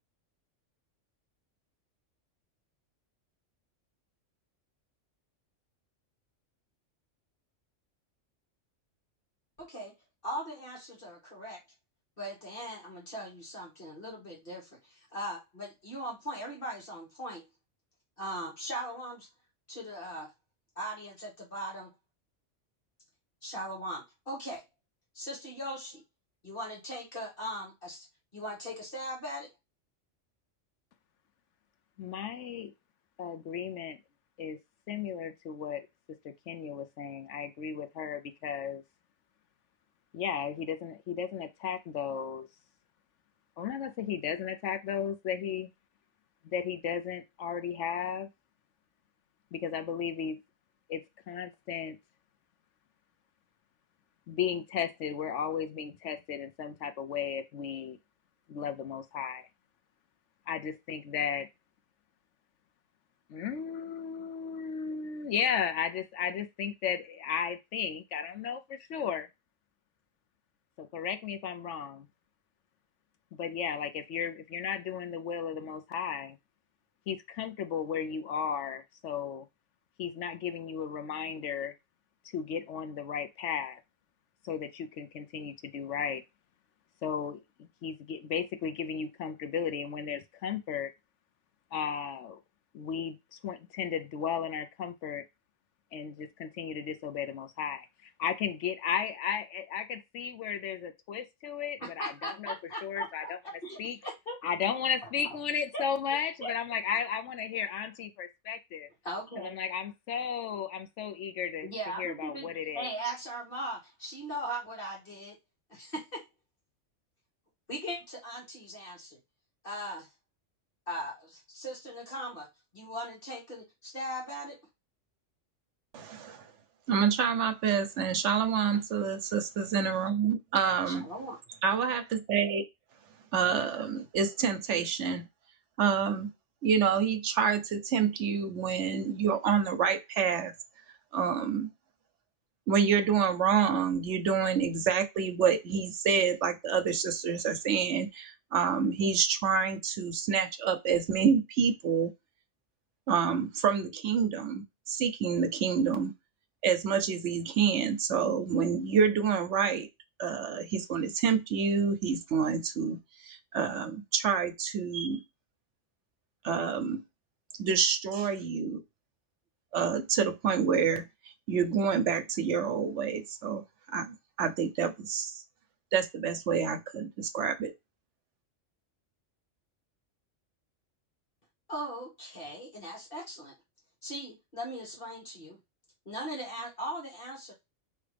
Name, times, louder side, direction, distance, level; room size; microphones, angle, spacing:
voice 1, 9.6-9.9 10.2-11.6 12.2-17.4 18.2-19.3 19.7-20.3 20.8-21.9 23.4-24.6 25.1-26.0 26.4-28.1 28.3-29.5 101.8-103.3 103.6-104.5 105.7-105.8 106.4-106.5 109.0-109.6 111.6-112.5 112.7-115.4 115.7-116.2 117.7-119.2 119.6-120.1 120.9-122.5 122.7-124.6 129.0-129.1 130.9-131.4 181.7-183.5 184.0-185.6 186.1-187.5, equal, 50° left, 2.1 m, -39 dB
voice 2, 32.0-32.7 33.2-34.0 34.4-34.6 34.9-35.9 36.2-38.8 40.1-42.5 43.6-45.7 46.4-48.3 49.5-50.4 50.9-52.0 54.3-58.0 58.5-59.5 60.5-61.5 63.3-69.3 70.8-72.1 73.4-76.4 77.1-79.5 80.0-81.7 82.3-83.8 84.4-86.2 87.0-90.9 91.7-92.4 92.7-95.3 95.9-102.5 102.8-103.4 103.8-104.0 104.4-108.9 109.4-111.7 112.0-112.9, left 7 dB, 75° left, 1.0 m, -35 dB
voice 3, 125.9-126.5 126.9-131.0 131.6-132.6 133.3-135.3 135.8-136.3 136.6-140.5 141.1-141.7 142.7-152.1 153.1-156.1 156.6-159.9 160.2-165.2 166.4-167.0 167.6-168.8 169.7-171.1 171.5-173.6 173.9-175.4 175.9-177.7, right 6 dB, 75° right, 1.0 m, -28 dB
4.7 x 3.2 x 3.3 m
omnidirectional pair, 1.3 m